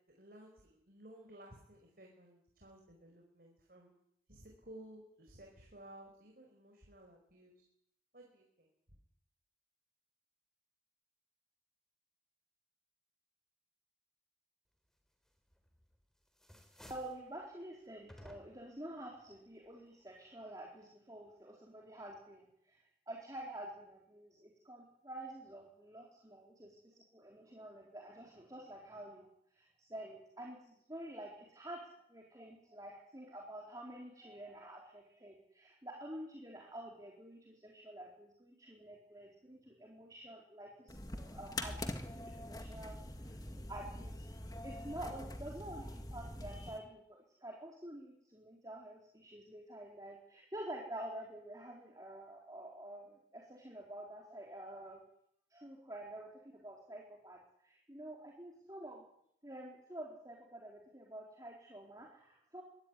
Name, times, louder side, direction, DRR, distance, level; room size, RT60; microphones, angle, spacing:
voice 1, 0.1-3.9 4.3-7.5 8.1-8.7, right 1 dB, 50° right, 1 dB, 5.1 m, -56 dB
sound 1, 15.5-16.0 16.3-17.2 18.1-18.8, equal, 5° left, 3.7 m, -56 dB
voice 2, 16.9-31.8 32.1-42.0 42.2-44.3 44.6-55.0 55.5-59.1 59.4-62.6, right 1 dB, 20° right, -1 dB, 4.0 m, -49 dB
sound 2, 40.9-46.8, left 1 dB, 20° left, 2.2 m, -44 dB
24.5 x 17.0 x 9.9 m, 0.72 s
head